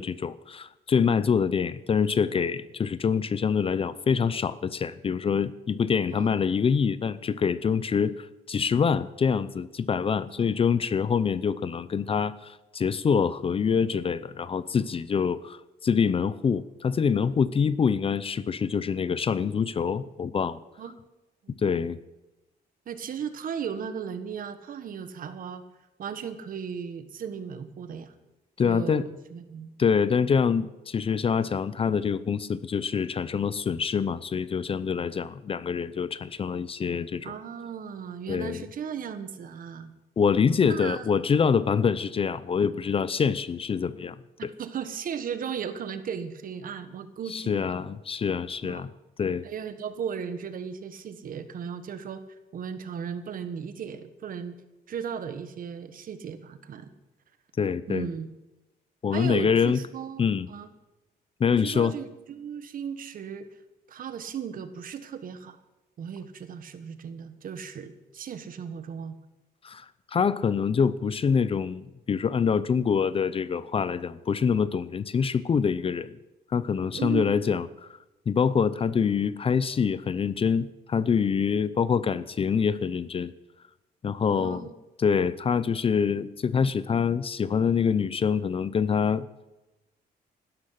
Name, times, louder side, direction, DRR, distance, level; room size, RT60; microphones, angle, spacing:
voice 1, 0.0-20.6 21.6-22.0 28.6-29.0 29.8-37.3 38.3-38.6 40.2-44.2 47.3-48.9 49.2-49.4 57.6-58.1 59.0-59.8 60.2-60.5 61.4-61.9 69.6-76.2 76.5-77.7 78.3-83.3 84.0-84.7 85.0-89.3, left 6 dB, 35° left, 16 dB, 0.6 m, -25 dB
voice 2, 6.1-6.5 10.4-10.5 20.8-21.0 21.4-21.6 22.8-25.6 26.0-28.2 28.6-29.7 37.2-39.9 40.6-41.1 44.6-47.8 48.6-48.8 49.4-52.2 52.5-54.6 54.9-56.9 57.9-58.3 59.1-60.7 61.6-63.5 63.9-65.6 66.0-69.1 76.9-77.5 84.3-84.7, right 7 dB, 55° right, 11 dB, 1.5 m, -36 dB
16.5 x 12.5 x 5.7 m, 1.0 s
cardioid pair, 125°, 17 cm